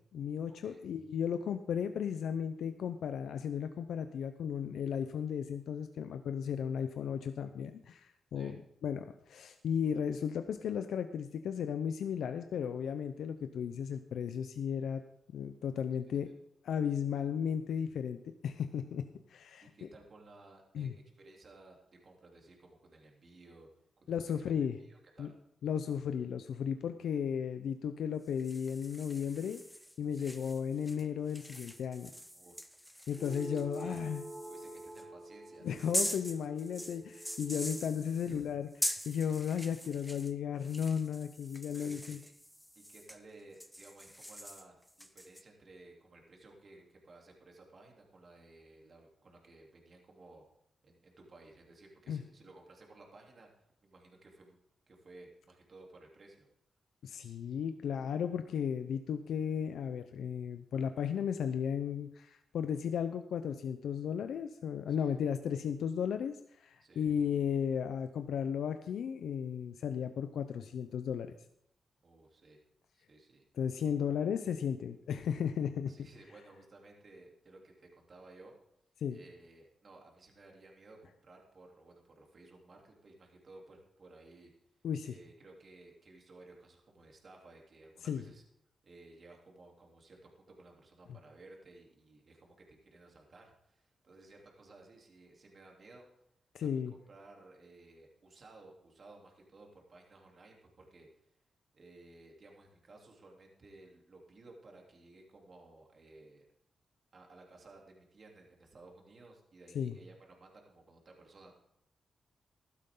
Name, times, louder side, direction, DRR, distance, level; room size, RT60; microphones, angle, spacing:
voice 1, 0.0-8.6 8.8-15.0 15.3-16.3 16.6-19.7 20.7-20.9 24.1-24.8 25.2-25.3 25.6-29.6 30.0-32.1 33.1-34.3 35.6-38.7 39.1-42.2 52.1-52.2 57.0-71.3 73.6-75.9 79.0-79.2 84.8-85.1 88.0-88.2 96.5-96.9 109.7-110.0, left 8 dB, 85° left, 9 dB, 0.6 m, -35 dB
voice 2, 19.6-20.9 21.2-23.7 24.0-25.3 30.1-30.4 32.3-32.7 33.2-34.1 34.4-35.7 38.3-38.6 41.7-42.3 42.7-50.4 50.8-53.5 53.8-54.6 54.9-56.5 65.0-65.2 66.8-67.1 72.0-72.6 72.9-73.4 75.9-78.5 79.1-84.5 85.0-88.4 88.8-96.0 96.6-101.1 101.7-106.5 107.1-111.5, right 2 dB, 55° right, 0 dB, 3.2 m, -57 dB
sound 1, 28.2-35.0 35.7-40.3 40.6-43.2 43.5-45.4, equal, ahead, 1.1 m, -42 dB
sound 2, 33.2-38.0, right 1 dB, 20° right, 2.4 m, -46 dB
14.5 x 12.0 x 3.8 m, 0.76 s
cardioid pair, 60°, 0 cm